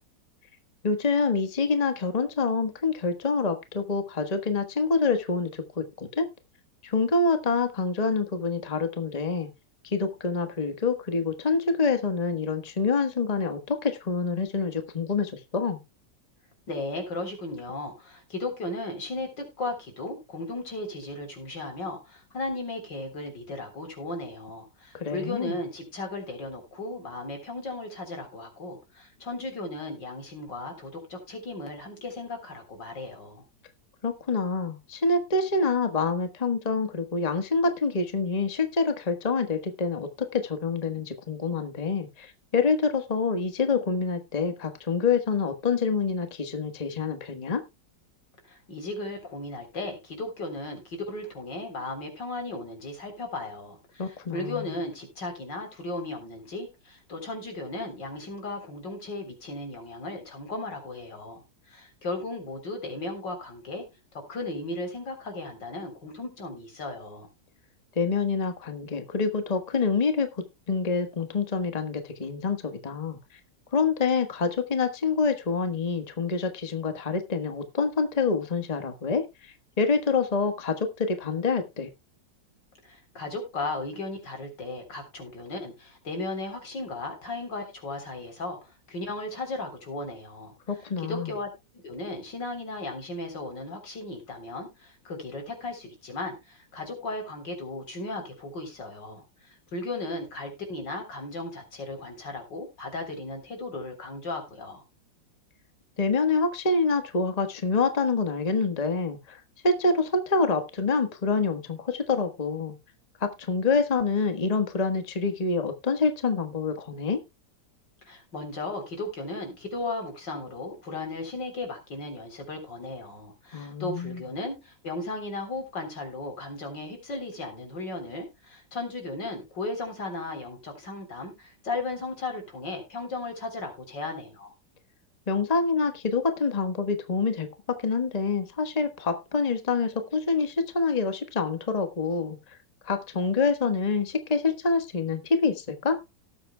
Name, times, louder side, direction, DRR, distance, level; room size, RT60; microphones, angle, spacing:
voice 1, 0.8-6.3 6.8-9.5 9.8-15.8 24.9-25.5 34.0-47.6 54.0-54.7 67.9-70.3 70.7-73.2 73.7-81.9 90.7-91.3 106.0-112.7 113.2-117.2 123.5-124.2 135.3-142.4 142.8-146.0, left 4 dB, 25° left, 7 dB, 1.3 m, -26 dB
voice 2, 16.7-33.4 48.4-63.8 64.3-67.3 82.8-90.5 91.0-91.5 91.7-104.8 118.1-134.5, left 2 dB, 80° left, 5 dB, 4.3 m, -36 dB
18.0 x 8.1 x 2.2 m, 0.24 s
omnidirectional pair, 1.9 m